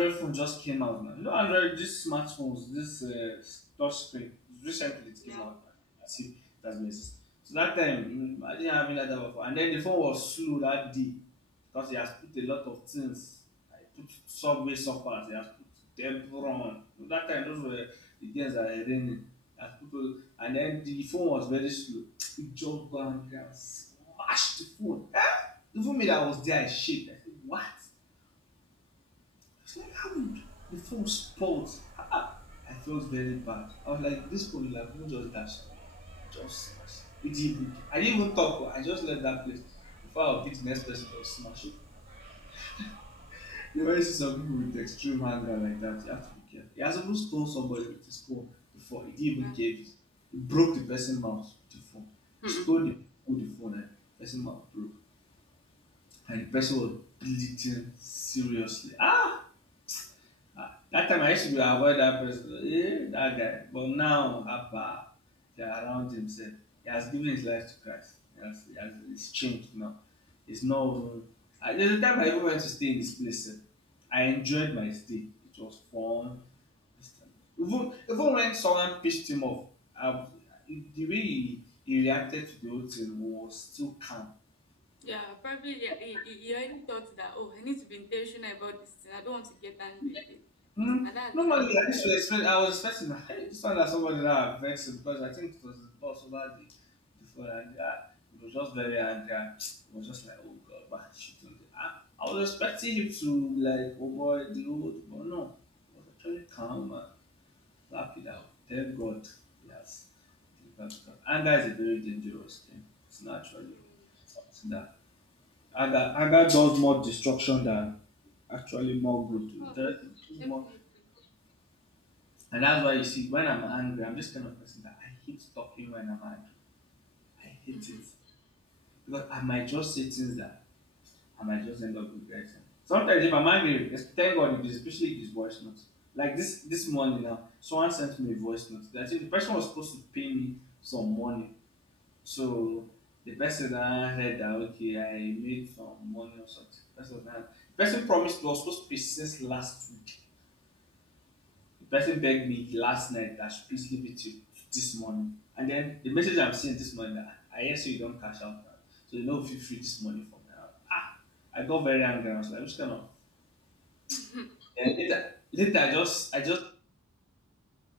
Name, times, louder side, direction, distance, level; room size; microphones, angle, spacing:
voice 1, 0.0-5.5 6.0-6.3 6.6-7.1 7.4-11.3 11.7-13.4 13.7-15.5 16.0-19.2 19.6-27.8 29.7-32.4 32.6-35.6 36.3-41.7 42.5-42.9 43.3-48.5 48.7-49.9 50.3-52.1 52.5-52.9 53.3-53.9 54.2-54.9 56.2-59.4 59.9-60.1 60.5-65.1 65.6-66.6 66.8-69.9 70.5-71.3 71.6-73.6 74.1-76.4 77.0-77.1 77.6-79.7 79.9-80.3 80.7-81.6 81.9-84.3 90.0-90.1 90.8-91.1 91.3-96.6 97.2-98.1 98.4-105.5 105.9-107.1 107.9-109.4 109.6-110.0 110.8-112.8 113.1-113.8 114.5-114.9 115.7-117.9 118.5-120.6 122.5-126.4 127.4-127.9 129.1-130.5 131.4-135.7 136.1-141.5 142.3-142.9 143.3-150.2 151.9-154.4 154.7-158.7 159.1-161.1 161.5-163.1 164.1-164.2 164.8-166.6, left 2 dB, 25° left, 1.5 m, -31 dB
voice 2, 5.2-5.6 47.7-47.9 49.4-49.6 52.4-52.7 76.3-76.4 85.0-90.4 91.0-91.7 113.7-114.1 119.3-119.8 120.4-121.1 127.7-128.1 164.1-164.5, left 1 dB, 60° left, 3.3 m, -40 dB
sound 1, 29.7-46.3, right 1 dB, 30° right, 6.6 m, -50 dB
26.0 x 8.8 x 4.3 m
head